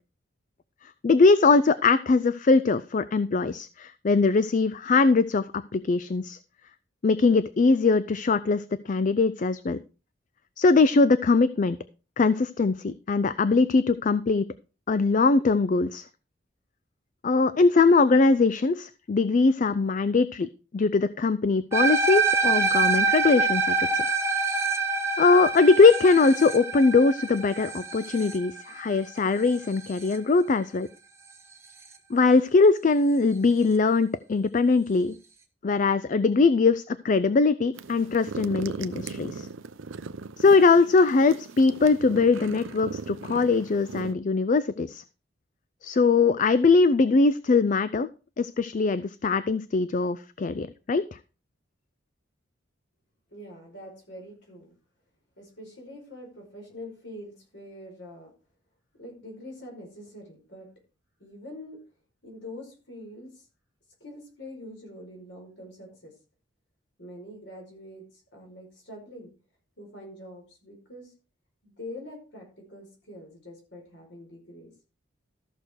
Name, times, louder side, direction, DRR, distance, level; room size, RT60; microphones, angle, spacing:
voice 1, 1.0-6.4 7.0-9.8 10.6-11.8 12.2-14.5 14.9-16.0 17.2-20.5 20.7-24.0 25.2-30.9 32.1-35.2 35.6-39.5 40.4-45.0 45.8-48.1 48.4-51.2, left 4 dB, 40° left, 15 dB, 0.4 m, -21 dB
sound 1, 21.7-30.2, right 4 dB, 15° right, 1.2 m, -26 dB
sound 2, 37.8-44.1, right 4 dB, 80° right, 0.6 m, -38 dB
voice 2, 53.3-54.7 55.4-58.3 59.0-60.7 61.2-61.8 62.2-63.4 64.0-66.1 67.0-69.3 69.8-71.1 71.6-74.7, left 1 dB, 60° left, 0 dB, 5.1 m, -44 dB
13.5 x 6.4 x 4.6 m, 0.34 s
head